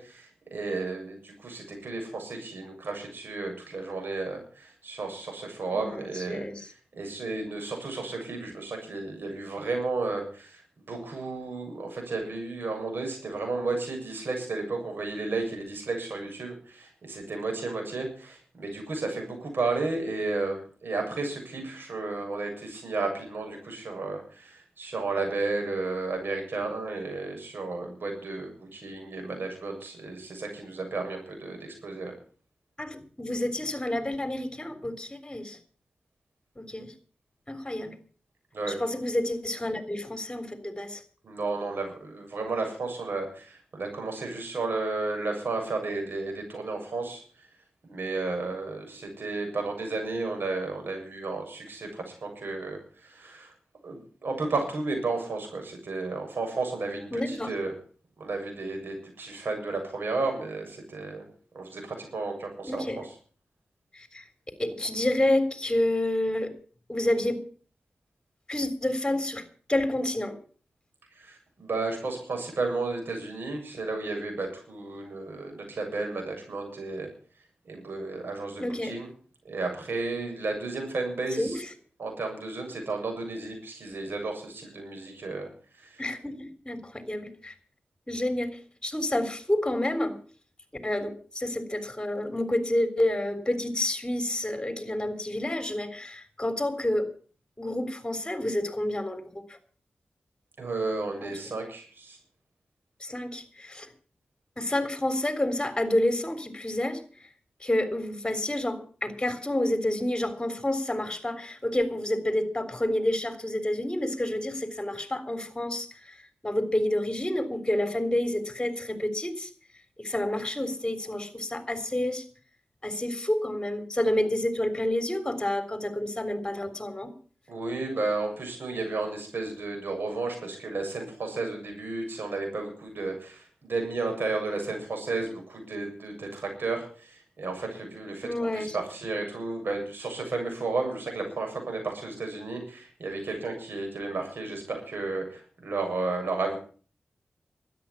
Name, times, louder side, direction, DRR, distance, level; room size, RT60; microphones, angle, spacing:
voice 1, 0.0-10.6 10.9-32.1 38.5-38.8 41.2-47.2 47.8-53.5 53.8-57.8 58.2-61.3 61.5-63.2 71.2-77.1 77.7-79.1 79.4-81.6 82.0-85.5 85.8-86.0 100.6-102.2 127.5-146.6, right 3 dB, 70° right, 3 dB, 7.1 m, -33 dB
voice 2, 5.7-6.6 32.8-35.6 36.6-36.9 37.5-38.0 38.8-41.0 57.1-57.5 62.7-63.0 63.9-64.2 64.6-66.6 66.9-67.5 68.5-70.4 78.6-79.0 81.4-81.6 86.0-87.5 88.1-90.2 90.8-97.1 97.6-99.6 101.2-101.3 103.0-103.9 104.6-107.0 107.6-116.2 116.4-119.5 120.0-122.2 122.8-127.1 138.2-138.8, left 1 dB, 20° left, 10 dB, 3.6 m, -29 dB
13.0 x 10.5 x 8.5 m, 0.43 s
cardioid pair, 45°, 4 cm